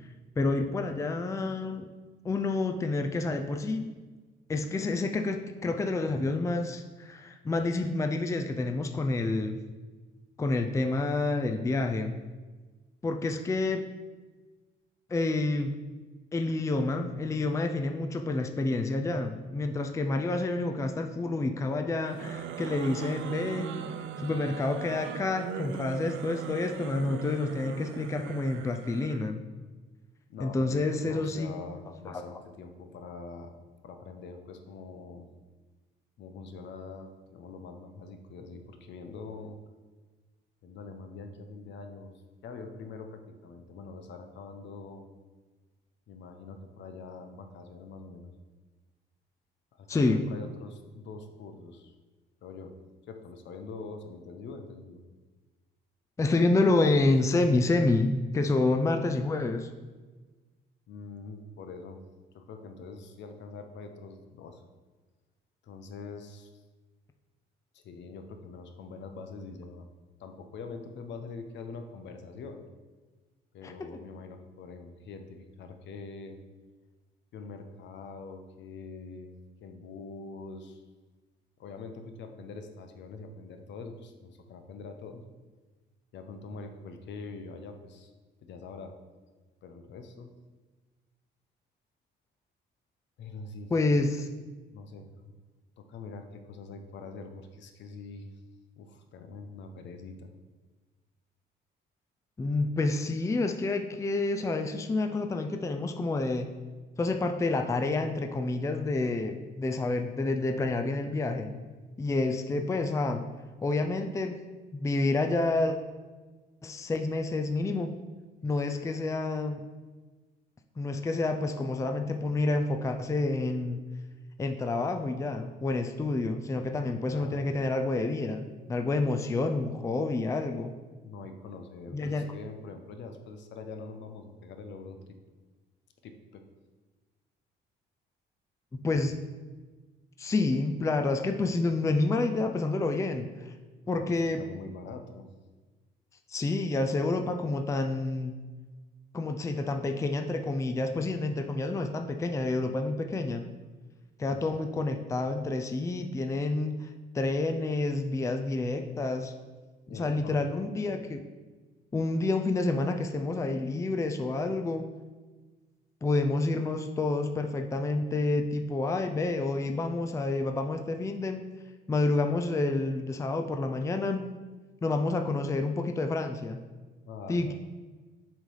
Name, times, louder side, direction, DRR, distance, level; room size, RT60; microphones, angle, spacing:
voice 1, 0.4-1.9 2.2-3.8 4.5-9.6 10.4-12.1 13.0-13.9 15.1-15.7 16.3-23.7 24.2-29.4 30.4-31.5 32.1-32.2 49.9-50.2 56.2-59.7 73.6-73.9 93.7-94.3 102.4-106.5 107.0-111.6 112.0-113.3 113.6-114.4 114.7-115.8 116.6-117.9 118.4-119.6 120.8-123.8 124.4-130.7 131.9-132.3 138.7-139.2 140.2-143.5 143.9-144.4 146.3-148.4 149.1-153.5 154.2-159.3 159.9-161.3 161.9-164.9 166.0-171.4 171.9-174.3 174.8-176.6 177.3-177.5, left 2 dB, 15° left, 6 dB, 0.4 m, -29 dB
sound 1, 22.0-29.3, right 7 dB, 85° right, 0.5 m, -39 dB
voice 2, 30.3-33.5 33.8-35.3 36.2-39.6 40.6-42.1 42.4-45.1 46.1-48.3 49.7-51.9 52.4-52.7 53.1-55.0 60.9-62.0 62.3-64.6 65.6-66.6 67.7-69.9 70.2-72.6 73.5-76.4 77.3-79.3 79.6-80.8 81.6-85.2 86.1-88.1 88.4-88.9 89.6-90.3 93.2-93.7 94.7-95.3 95.8-98.3 98.8-100.3 127.1-127.4 131.0-135.2 136.0-136.4 144.0-145.3 154.3-154.8 159.9-160.4 177.0-177.5, left 4 dB, 70° left, 6 dB, 0.8 m, -44 dB
7.2 x 3.3 x 5.4 m, 1.3 s
cardioid pair, 110°, 19 cm